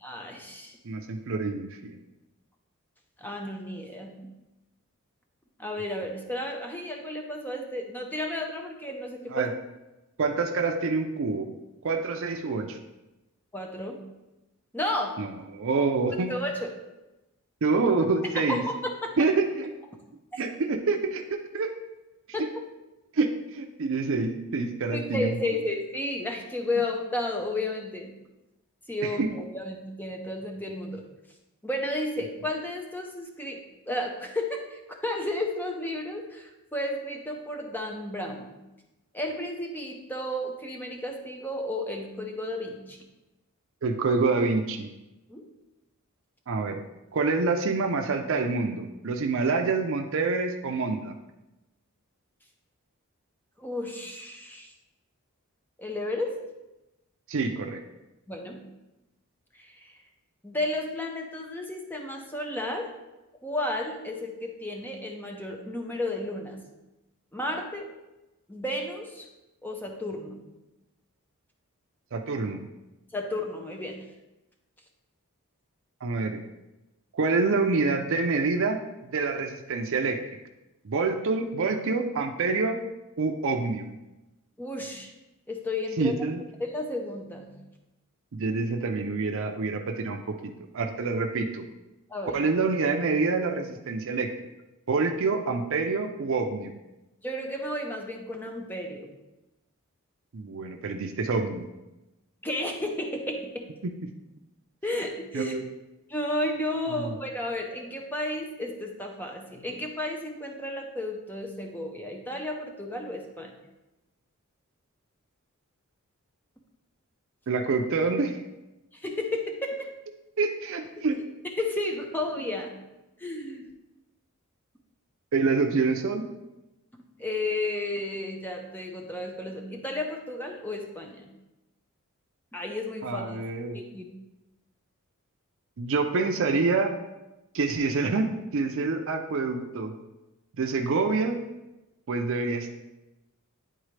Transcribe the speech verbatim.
Ai. Una sempre lo riuscì. Ah, no, ni idea. A ver, a ver, espera. Ay, algo le pasó a este. No, tírame otra porque no sé qué A pasó. ver, ¿cuántas caras tiene un cubo? ¿Cuatro, seis u ocho? Cuatro. ¡No! No. Puse ocho. No, seis. Tiene seis, seis caras. Seis, tiene. seis, seis, sí. Ay, qué huevo dado, obviamente. Sí, obviamente tiene todo el sentido del mundo. Bueno, dice, ¿cuál de estos escri- ah, ¿cuál de estos libros fue escrito por Dan Brown? ¿El Principito, Crimen y Castigo o El Código da Vinci? El Código da Vinci. A ver, ¿cuál es la cima más alta del mundo? ¿Los Himalayas, Monte Everest o Monta? Ush. ¿El Everest? Sí, correcto. Bueno. De los planetas del sistema solar, ¿cuál es el que tiene el mayor número de lunas? ¿Marte, Venus o Saturno? Saturno. Saturno, muy bien. A ver, ¿cuál es la unidad de medida de la resistencia eléctrica? ¿Voltio, voltio, amperio u ohmio? Ush, estoy entre sí, la segunda. Yo de ese también hubiera, hubiera patinado un poquito. Ahora te lo repito. ¿Cuál es la unidad de medida de la resistencia eléctrica? ¿Voltio, amperio u ohmio? Yo creo que me voy más bien con amperio. Bueno, perdiste ohmio. ¿Qué? Ay, no. Bueno, a ver, ¿en qué país? Esto está fácil. ¿En qué país se encuentra el acueducto de Segovia? ¿Italia, Portugal o España? ¿El acueducto de dónde? Segovia. ¿Y las opciones son? Eh, ya te digo otra vez cuáles son. ¿Italia, Portugal o España? Ahí es muy fácil. Yo pensaría que si es, el, si es el acueducto de Segovia, pues debería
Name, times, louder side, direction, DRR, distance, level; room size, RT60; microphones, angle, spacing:
voice 1, 0.0-0.8 3.2-4.1 5.6-9.5 13.5-14.0 14.7-15.2 16.3-16.7 18.3-19.1 20.3-20.4 22.3-22.5 24.9-28.1 28.9-31.0 31.6-38.5 39.1-43.0 45.3-45.4 53.6-54.7 55.8-56.4 58.3-58.6 59.6-59.9 60.4-62.9 63.4-66.6 67.3-67.9 68.5-69.3 69.6-70.4 73.1-74.0 84.6-85.1 85.5-86.2 86.6-87.5 92.1-92.4 97.2-99.1 102.4-103.7 104.8-105.6 106.1-113.5 118.9-119.9 121.4-122.7 123.2-123.7 127.2-131.3 132.5-133.5 133.7-134.0, left 1 dB, 10° left, 2 dB, 0.7 m, -32 dB
voice 2, 0.8-2.0 9.3-9.5 10.2-11.5 11.8-12.8 15.2-16.3 17.6-18.6 19.2-19.7 20.4-21.7 23.1-25.4 29.2-29.3 43.8-44.9 46.5-46.8 47.1-51.1 57.3-57.8 72.1-72.6 76.0-76.4 77.1-78.8 79.0-80.2 80.8-82.8 83.2-83.9 86.0-86.4 88.3-91.6 92.3-94.3 94.9-96.7 100.3-101.7 105.3-105.6 106.9-107.1 117.5-118.4 120.4-121.2 125.3-126.2 133.0-133.8 135.8-137.0 137.5-139.9 140.6-141.4 142.1-142.7, right 4 dB, 60° right, 4 dB, 0.5 m, -27 dB
10.0 x 4.0 x 3.2 m, 1.0 s
head